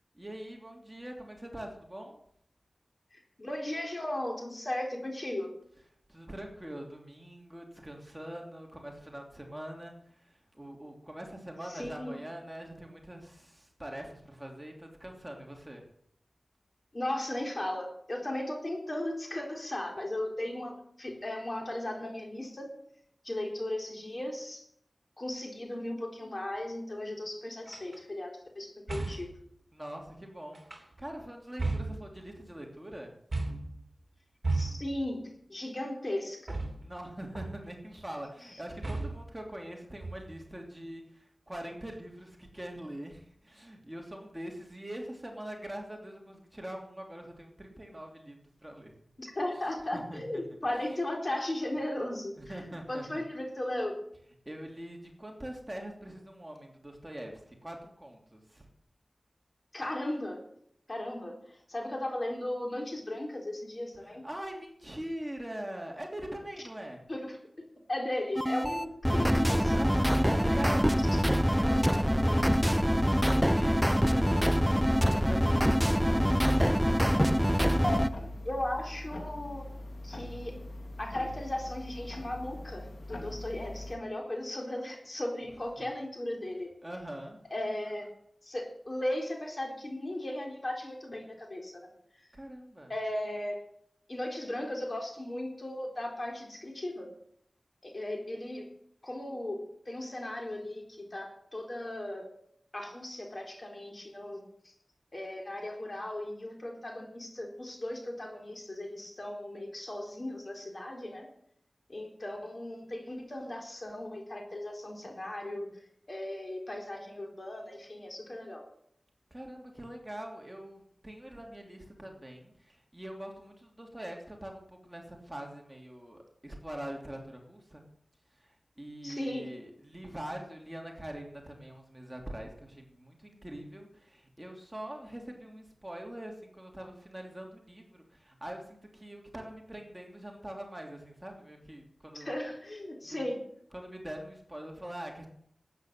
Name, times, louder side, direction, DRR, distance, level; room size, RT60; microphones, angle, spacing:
voice 1, 0.1-2.2 6.1-15.8 29.7-33.1 36.8-48.9 49.5-50.4 52.4-53.2 54.4-58.7 64.0-67.0 68.6-68.9 69.7-70.9 71.6-76.4 86.8-87.4 92.3-92.9 119.3-127.8 128.3-142.3 143.0-143.2 143.7-145.3, right 1 dB, 20° right, 1 dB, 3.0 m, -43 dB
voice 2, 3.1-5.5 11.7-12.2 16.9-22.7 23.2-24.7 25.2-29.3 34.5-35.2 35.5-36.6 49.2-52.5 52.9-54.0 59.7-60.4 60.9-64.2 67.1-67.3 67.9-69.8 70.4-70.8 77.8-78.1 78.4-79.6 80.0-80.5 81.0-86.7 87.5-88.1 88.4-91.8 92.1-92.2 92.9-93.6 94.1-97.1 97.8-98.7 99.0-99.6 99.9-102.2 102.7-104.7 105.1-111.3 111.9-115.8 116.1-118.6 129.0-129.5 142.1-143.4, left 1 dB, 40° left, 1 dB, 4.0 m, -36 dB
sound 1, 27.7-28.0 28.9-29.4 30.5-31.1 31.6-32.5 33.3-33.8 34.4-35.1 36.5-37.0 37.3-37.8 38.8-39.3 40.0-40.5, right 2 dB, 45° right, 3.2 m, -34 dB
sound 2, 68.4-78.1, equal, ahead, 0.7 m, -25 dB
sound 3, 74.9-84.0, left 1 dB, 90° left, 2.8 m, -42 dB
13.0 x 9.4 x 7.9 m, 0.70 s
wide cardioid pair, 70°, 0 cm